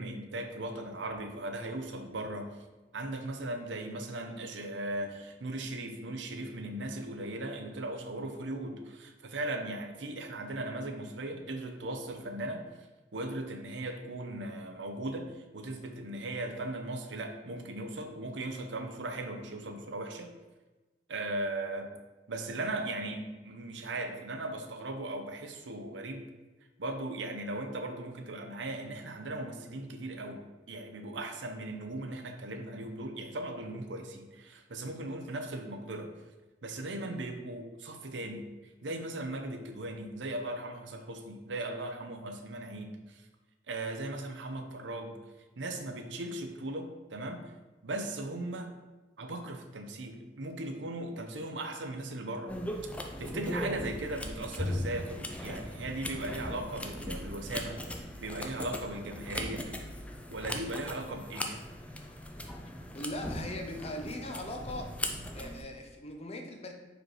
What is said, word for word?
إنتاج في الوطن العربي، فده هيوصل بره. عندك مثلا زي مثلا ج- آه، نور الشريف. نور الشريف من الناس القليله اللي طلعوا صوروا في هوليوود. ففعلا يعني في احنا عندنا نماذج مصريه قدرت توصل فنانه، وقدرت ان هي تكون آه، موجوده، وتثبت ان هي الفن المصري لا ممكن يوصل، وممكن يوصل كمان بصوره حلوه، مش يوصل بصوره وحشه. آه بس اللي انا يعني مش عارف ان انا بستغربه او بحسه غريب برضو، يعني لو انت برضو ممكن تبقى معايا، ان احنا عندنا ممثلين كتير قوي يعني بيبقوا احسن من النجوم اللي احنا اتكلمنا عليهم دول. يعني طبعا دول نجوم كويسين، بس ممكن نقول في نفس المقدره، بس دايما بيبقوا صف تاني، زي مثلا ماجد الكدواني، زي الله يرحمه حسن حسني، زي الله يرحمه سليمان عيد، آه زي مثلا محمد فراج. ناس ما بتشيلش بطولة تمام، بس هم عباقرة في التمثيل، ممكن يكونوا تمثيلهم أحسن من الناس اللي بره. تفتكر حاجة زي كده بتتأثر إزاي؟ يعني هي دي بيبقى ليها علاقة بالوسامة، بيبقى ليها علاقة بالجماهيرية، ولا دي بيبقى ليها علاقة بإيه؟ لا، هي بيبقى ليها علاقة. آه، في نجومية الب...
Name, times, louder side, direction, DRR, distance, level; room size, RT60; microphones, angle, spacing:
voice 1, 0.0-2.6 2.9-12.6 13.1-20.3 21.1-21.9 22.3-26.3 26.8-36.1 36.6-38.5 38.8-43.3 43.7-45.2 45.6-47.5 47.8-48.8 49.2-52.6 52.9-59.7 60.3-61.6, right 2 dB, 75° right, 5 dB, 0.7 m, -38 dB
sound 1, 52.5-65.6, left 1 dB, 5° left, 0.5 m, -38 dB
voice 2, 62.9-64.9 65.3-66.7, left 1 dB, 35° left, 3 dB, 0.8 m, -40 dB
5.1 x 4.5 x 4.7 m, 1.2 s
head